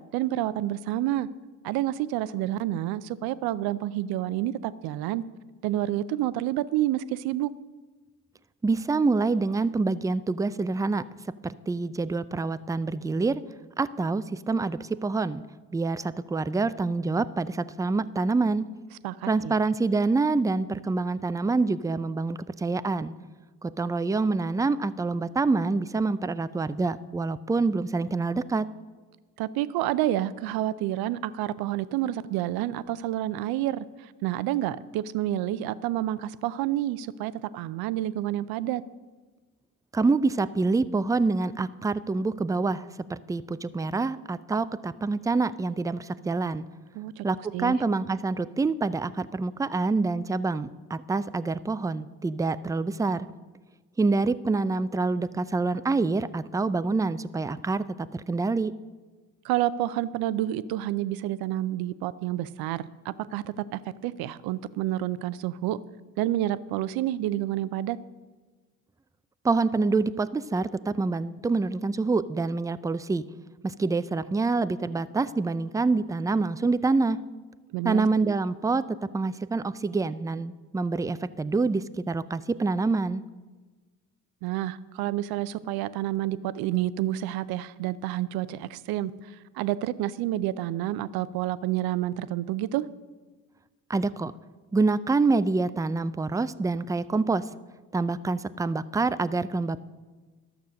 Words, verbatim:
dan perawatan bersama. Ada nggak sih cara sederhana supaya program penghijauan ini tetap jalan dan warga itu mau terlibat nih meski sibuk? Bisa mulai dengan pembagian tugas sederhana seperti jadwal perawatan bergilir atau sistem adopsi pohon, biar satu keluarga bertanggung jawab pada satu tanama- tanaman. Sepakat nih. Transparansi dana dan perkembangan tanaman juga membangun kepercayaan. Gotong royong menanam atau lomba taman bisa mempererat warga, walaupun belum saling kenal dekat. Tapi kok ada ya kekhawatiran akar pohon itu merusak jalan atau saluran air? Nah, ada nggak tips memilih atau memangkas pohon nih supaya tetap aman di lingkungan yang padat? Kamu bisa pilih pohon dengan akar tumbuh ke bawah seperti pucuk merah atau ketapang kencana yang tidak merusak jalan. Oh, cocok sih. Lakukan pemangkasan rutin pada akar permukaan dan cabang atas agar pohon tidak terlalu besar. Hindari penanam terlalu dekat saluran air atau bangunan supaya akar tetap terkendali. Kalau pohon peneduh itu hanya bisa ditanam di pot yang besar, apakah tetap efektif ya untuk menurunkan suhu dan menyerap polusi nih di lingkungan yang padat? Pohon peneduh di pot besar tetap membantu menurunkan suhu dan menyerap polusi, meski daya serapnya lebih terbatas dibandingkan ditanam langsung di tanah. Benar Tanaman sih. dalam pot tetap menghasilkan oksigen dan memberi efek teduh di sekitar lokasi penanaman. Nah, kalau misalnya supaya tanaman di pot ini tumbuh sehat ya dan tahan cuaca ekstrim, ada trik nggak sih media tanam atau pola penyiraman tertentu gitu? Ada kok. Gunakan media tanam poros dan kayak kompos. Tambahkan sekam bakar agar kelembapan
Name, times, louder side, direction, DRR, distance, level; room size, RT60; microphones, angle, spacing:
voice 1, 0.1-1.3 1.6-5.2 5.6-7.5 19.0-19.5 29.4-38.8 46.9-47.2 47.5-47.7 59.4-65.8 66.2-68.0 77.7-78.3 84.4-92.9, right 13 dB, 70° right, 16 dB, 0.6 m, -29 dB
voice 2, 8.6-11.0 11.4-13.4 13.8-15.4 15.7-18.7 19.3-23.1 23.6-28.7 39.9-42.8 43.1-46.6 47.2-53.3 54.0-57.8 58.1-58.7 69.4-73.2 73.6-77.2 77.8-78.8 79.1-83.2 93.9-94.3 94.7-97.4 97.9-99.8, right 3 dB, 10° right, 15 dB, 0.4 m, -26 dB
12.0 x 6.8 x 6.5 m, 1.3 s
hypercardioid pair, 55°, 38 cm